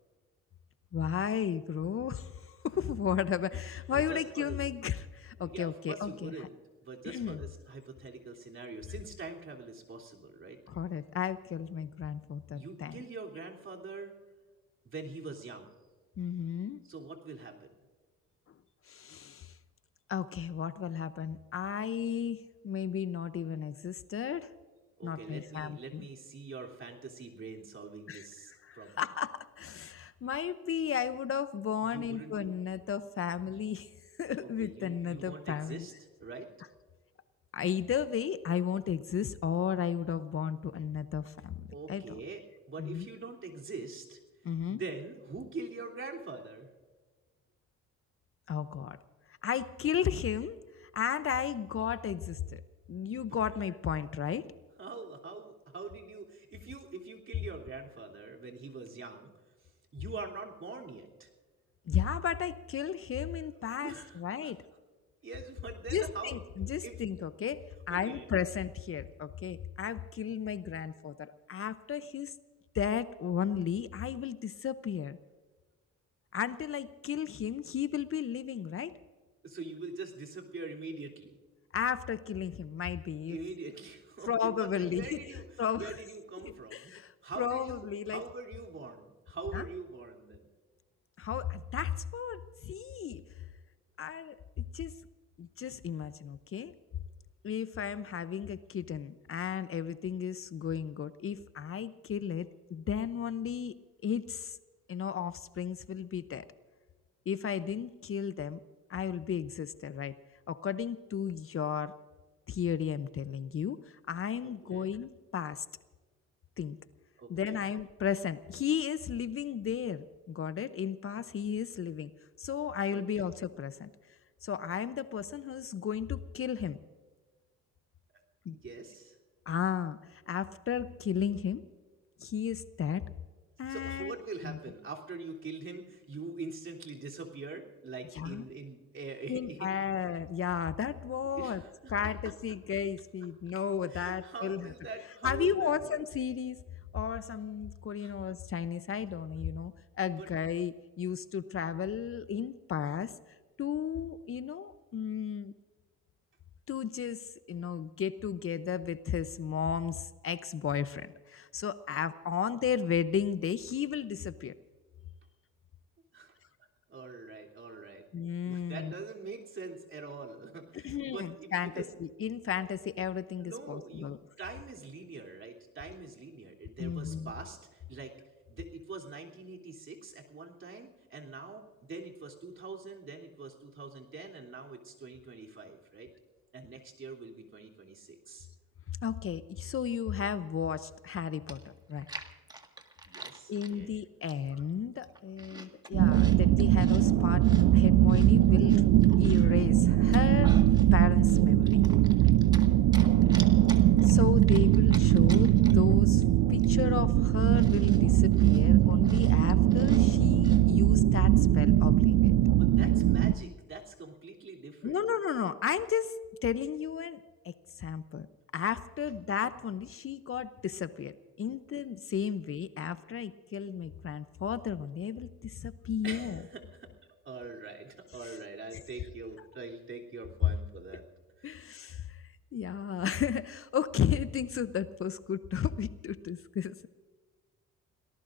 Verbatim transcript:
Why, bro? What about why would I Just for kill this, my gr- Okay, yeah, of okay, course you okay. wouldn't. But just for this hypothetical scenario, since time travel is possible, right? Got it. I've killed my grandfather You kill then. your grandfather when he was young. Mm-hmm. So what will happen? Okay, what will happen? I maybe not even existed. Okay, Not my let me let family. me see your fantasy brain solving this problem. Might be I would have born You into wouldn't. another family Okay, with you you another won't family. exist, right? Either way, I won't exist or I would have born to another family. I don't. Okay, but if you don't exist, Mm-hmm. then who killed your grandfather? Oh God. I killed him and I got existed. You got my point, right? How how how did you, if you if you kill your grandfather when he was young, you are not born yet. Yeah, but I killed him in past, right? Yes, but then Just think, how just if think, okay? I'm okay, present here, okay? I've killed my grandfather. After his death only, I will disappear. Until I kill him, he will be living, right? so you will just disappear immediately. After killing him, might be if Immediately. Okay, but then where did probably, you prob- where did you come from? How did you probably like, how were you born? How huh? were you born then? How that's what see. I just just imagine, okay? If I'm having a kitten and everything is going good, if I kill it, then only its you know offsprings will be dead. If I didn't kill them, I will be existed, right? According to your theory, I'm telling you, I'm Okay. going past. Think. Then Okay. I'm present. He is living there. Got it? In past, he is living. So I will be also present. So I am the person who is going to kill him. Yes. Ah, after killing him, he is dead. So And what will happen after you kill him? You instantly disappear, like yeah, in in in in. air. Yeah, that was fantasy guys. We know that will How will happen. that? How Have will you that watched some work? series or some Korean or Chinese? I don't know. You know, a But guy used to travel in past to you know. mm to just you know get together with his mom's ex-boyfriend. So av- on their wedding day he will disappear. all right, all right. But that Mm. doesn't make sense at all. But if, because Fantasy, in fantasy everything is no, you, possible. time is linear, right? Time is linear. There was Mhm. past, like the, it was nineteen eighty-six at one time, and now then it was two thousand, then it was two thousand ten, and now it's twenty twenty-five, right? And next year will be twenty twenty-six. Okay, so you have watched Harry Potter, right? Yes, In okay. the end, uh, yeah, Deathly Hallows part, Hermione will erase her parents' memory. So they will show those picture of her will disappear only after she used that spell Obliviate. But that's magic. That's completely No, no, different. no, no. I'm just telling you an example. After that only she got disappeared. In the same way, after I killed my grandfather only, I will disappear. All right, all right. I'll take you. I'll take your point for that. Yeah. Okay, I think so. That was good topic to discuss.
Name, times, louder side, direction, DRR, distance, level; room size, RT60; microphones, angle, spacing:
voice 1, 0.9-2.3 2.6-6.3 7.1-7.4 10.7-13.0 16.2-16.8 18.9-19.5 20.1-24.5 25.0-26.0 28.1-28.3 28.6-33.9 34.2-35.9 37.5-42.0 42.8-43.1 44.4-44.8 48.5-49.0 49.4-52.6 52.9-54.5 61.9-64.6 65.9-72.3 72.7-75.2 76.3-78.9 81.7-83.4 84.3-85.2 85.6-86.0 86.7-88.2 89.5-89.7 91.2-93.2 94.0-94.4 94.7-95.0 95.4-96.7 97.4-103.7 104.0-104.6 104.9-106.4 107.3-108.6 108.9-110.1 110.5-111.9 112.5-115.7 116.6-116.8 117.3-122.1 122.4-123.9 124.4-126.8 128.5-128.6 129.5-131.6 132.2-133.0 133.6-134.1 134.4-134.6 138.2-138.4 139.3-141.6 141.9-144.7 145.2-146.6 146.9-153.1 153.6-155.5 156.7-164.5 168.1-168.9 170.7-174.2 176.8-177.3 189.0-192.1 193.5-198.8 199.2-200.6 200.9-201.8 204.0-206.2 206.5-212.3 212.8-212.9 214.8-216.1 216.4-218.3 218.5-221.1 221.4-226.4 231.4-232.2 232.5-236.9, left 8 dB, 45° left, 13 dB, 0.7 m, -34 dB
voice 2, 3.9-4.6 5.4-6.5 6.8-10.6 12.5-14.1 14.8-15.7 16.8-17.7 25.0-29.1 31.8-32.5 33.4-33.6 34.6-36.5 41.7-44.2 44.7-46.7 53.3-53.6 54.8-59.3 59.9-61.3 63.6-64.5 65.2-66.4 66.8-66.9 67.9-68.3 79.4-81.3 83.3-86.9 87.2-90.5 114.4-114.9 117.2-117.6 122.9-123.2 128.5-129.2 133.7-139.7 141.3-141.9 143.9-146.0 148.0-148.1 150.2-150.3 166.1-166.3 166.9-168.0 168.4-171.9 173.4-178.1 178.5-186.1 186.5-188.5 193.1-193.9 202.9-203.3 212.6-215.0 226.0-226.9 227.2-231.0 231.4-231.7, right 4 dB, 40° right, 0 dB, 3.3 m, -44 dB
Chewing mastication, 191.1-191.2 191.5-193.8 194.3-194.6 195.0-197.0 197.4-199.5 200.0-200.9 201.3-202.7 202.9-205.9 206.2-206.3 206.6-210.6, right 2 dB, 15° right, 1.7 m, -45 dB
sound 1, 195.9-213.3, right 14 dB, 75° right, 0.6 m, -22 dB
29.5 x 18.5 x 2.6 m, 1.4 s
cardioid pair, 90°, 30 cm